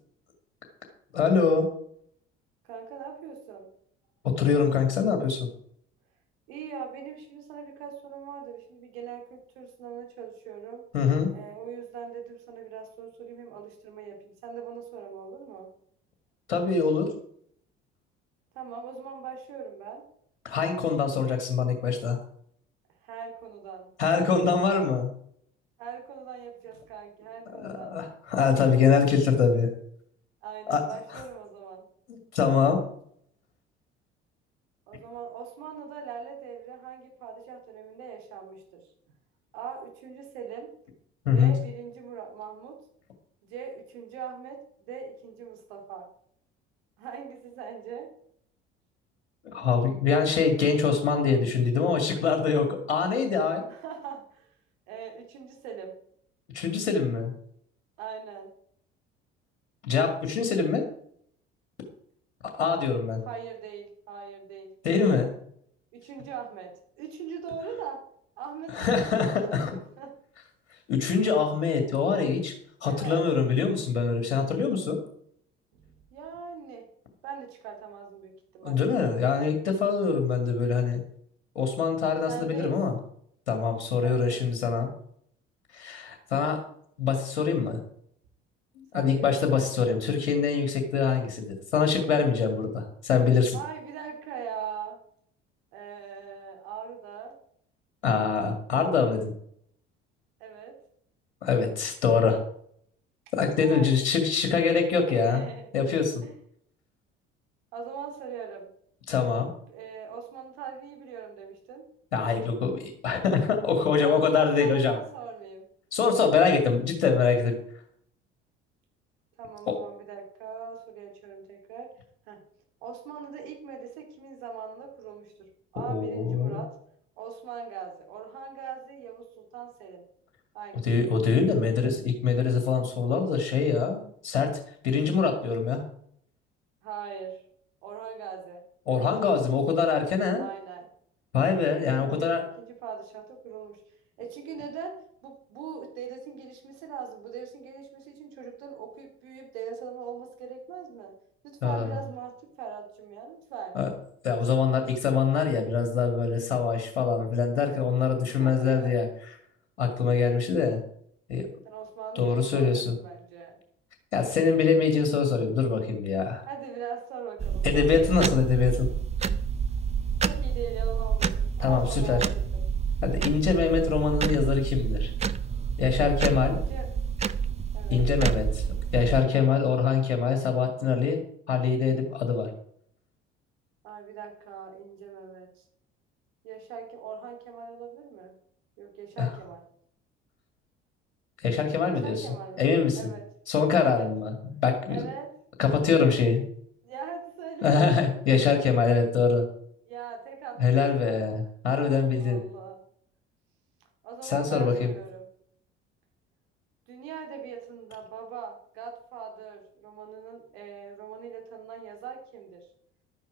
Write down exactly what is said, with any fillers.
Alo. Kanka ne yapıyorsun? Oturuyorum kanka, sen ne yapıyorsun? İyi ya, benim şimdi sana birkaç sorum vardı. Şimdi bir genel kültür sınavına çalışıyorum. Hı hı. Ee, o yüzden dedim sana biraz soru sorayım, hem alıştırma yapayım. Sen de bana sor ama, olur mu? Tabii olur. Tamam, o zaman başlıyorum ben. Hangi konudan soracaksın bana ilk başta? Her konudan. Her konudan var mı? Her konudan yapacağız kanki, her konudan. Ha, tabii genel kültür tabii. Aynen, A- başlıyorum o zaman. tamam. O zaman Osmanlı'da Lale Devri hangi padişah döneminde yaşanmıştır? A. üçüncü Selim, Hı hı. B. birinci Murat Mahmut, C. üçüncü Ahmet, D. ikinci Mustafa. Hangisi sence? Abi bir an şey Genç Osman diye düşündüm ama şıklarda yok. A neydi abi? Ee, üçüncü Selim. Üçüncü Selim mi? Aynen. Cevap üçüncü Selim mi? A, A diyorum ben. Hayır değil. Hayır değil. Değil mi? Üçüncü Ahmet. Üçüncü doğru da Ahmet ikinci. Üçüncü Ahmet. O var ya, hiç Evet. hatırlamıyorum, biliyor musun ben öyle bir şey. Sen hatırlıyor musun? Yani ben de çıkartamazdım büyük ihtimal. Değil mi? Yani ilk defa duyuyorum ben de böyle hani Osmanlı tarihini aslında bilirim Sendeyiz. ama tamam, soruyorum şimdi Sendeyiz. sana. Sana basit sorayım mı? Hadi ilk Sor. başta basit sorayım. Türkiye'nin en yüksek dağı hangisidir? Sana şık vermeyeceğim burada. Sen bilirsin. Ay bir dakika ya. Ee, Ağrı'da. Aa, Ardahan mı dedin? Evet. Evet, doğru. Bak dedim, Güzel. şık, şıka gerek yok ya. Yapıyorsun. O zaman soruyorum. Tamam. Ee, Osmanlı tarihini biliyorum demiştin. Ya hayır, yok. O, o hocam, o kadar da değil Sormayayım mı, hocam. sormayayım. Sor sor, merak ettim. Cidden merak ettim. Tamam, o zaman O, bir dakika soruyu açıyorum tekrar. Heh. Osmanlı'da ilk medrese kimin zamanında kurulmuştur? A. birinci o, Murat, Osman Gazi, Orhan Gazi, Yavuz Sultan Selim. o değil, Hangisi? o değil de medrese, ilk medrese falan sorular da şey ya. Sert. Birinci Murat diyorum ya. Hayır. Orhan Gazi. Orhan Gazi mi? O kadar erken ha? Aynen. Vay be, yani o Evet. kadar. ikinci padişahta kurulmuş. E çünkü neden? Bu, bu devletin gelişmesi lazım. Bu devletin gelişmesi için çocukların okuyup büyüyüp devlet adamı olması gerekmez mi? Lütfen biraz Ha. mantık Ferhat'cığım ya. Lütfen. Ha, ya o zamanlar, ilk zamanlar ya, biraz daha böyle savaş falan filan derken onları düşünmezler diye aklıma gelmişti de. E, Sen Osmanlı'yı doğru iyi tanımıyorsun söylüyorsun. bence. Ya senin bilemeyeceğin soru sorayım. Dur bakayım bir ya. Hadi biraz sor bakalım. Edebiyatın nasıl, edebiyatın? Çok iyi değil, yalan olmasın. Ama Tamam, sor süper. gerçekten. Hadi İnce Mehmet romanının yazarı kimdir? Yaşar Kemal, İnce. İnce Evet. Mehmet, Yaşar Kemal, Orhan Kemal, Sabahattin Ali, Halide Edip adı var. Ay bir dakika. İnce Mehmet. Yaşar Ke Orhan Kemal olabilir mi? Yok, Yaşar Kemal. Yaşar Kemal mi Yaşar diyorsun? Kemal mi? Emin misin? Evet. Son kararın Evet. mı? Bak, Evet. kapatıyorum şeyi. Ya hadi söyle. Yaşar Kemal, evet doğru. Ya tek Helal attın be. ya. Harbiden Allah bildin. Allah. O Sen zaman sor ben bakayım. soruyorum. Dünya edebiyatında Baba, Godfather romanının e, romanı ile tanınan yazar kimdir?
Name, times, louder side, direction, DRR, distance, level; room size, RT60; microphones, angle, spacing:
voice 1, 1.1-1.7 4.2-5.5 10.9-11.3 16.5-17.1 20.4-22.2 24.0-25.1 27.6-29.7 30.7-30.8 31.1-31.2 32.1-32.8 41.3-41.5 49.4-53.6 56.5-57.3 59.8-60.8 62.6-63.2 64.8-65.3 68.7-69.7 70.9-72.5 72.8-75.0 78.6-81.0 81.6-83.0 83.5-84.9 85.7-86.6 87.0-87.8 88.9-93.6 98.0-99.3 101.4-102.4 103.3-105.4 105.7-106.2 109.1-109.5 112.1-115.0 115.9-117.5 119.7-119.8 125.9-126.6 130.8-134.5 134.8-135.8 138.9-140.5 141.3-142.4 151.6-152.0 153.7-153.9 154.2-159.1 159.8-160.8 161.3-161.5 162.2-162.9 164.1-166.4 167.6-168.9 171.6-172.2 173.0-175.1 175.8-176.6 177.9-178.6 178.9-181.2 181.5-182.5 189.2-189.3 191.4-192.3 192.6-193.0 193.5-195.0 195.6-196.4 197.6-199.5 200.6-202.4 204.2-204.9, left 6 dB, 70° left, 4 dB, 2.0 m, -24 dB
voice 2, 2.6-3.7 6.5-10.8 11.3-15.7 18.5-20.0 23.0-23.9 25.8-28.0 30.4-31.9 34.9-38.8 39.5-40.7 41.3-42.8 43.4-46.1 47.0-48.1 53.7-54.5 54.9-55.9 58.0-58.5 63.2-64.7 65.9-68.0 68.4-70.1 72.8-73.2 75.7-75.8 76.1-76.9 77.2-78.8 82.2-82.8 84.0-84.5 88.9-89.4 93.5-95.0 95.7-97.4 100.4-100.8 103.6-104.0 104.9-105.7 106.2-106.4 107.7-108.7 109.7-111.8 114.0-115.7 116.2-116.5 119.4-121.9 122.3-122.4 122.8-126.7 127.2-130.0 130.5-131.1 136.8-137.4 137.8-138.6 140.4-140.9 141.6-143.8 144.2-151.1 151.4-153.8 158.2-158.9 161.6-163.6 166.5-168.3 170.2-172.7 176.4-176.9 177.7-178.1 179.3-179.6 183.8-185.6 186.4-188.3 188.8-189.6 191.8-192.7 192.9-193.3 193.8-194.1 194.9-195.3 196.8-197.9 199.9-201.2 201.8-202.8 204.0-205.3 206.9-212.7, right 7 dB, 65° right, 2 dB, 2.5 m, -41 dB
sound 1, 167.4-179.2, right 7 dB, 20° right, 0.6 m, -28 dB
12.0 x 9.2 x 5.0 m, 0.66 s
figure-of-eight pair, 55°, 33 cm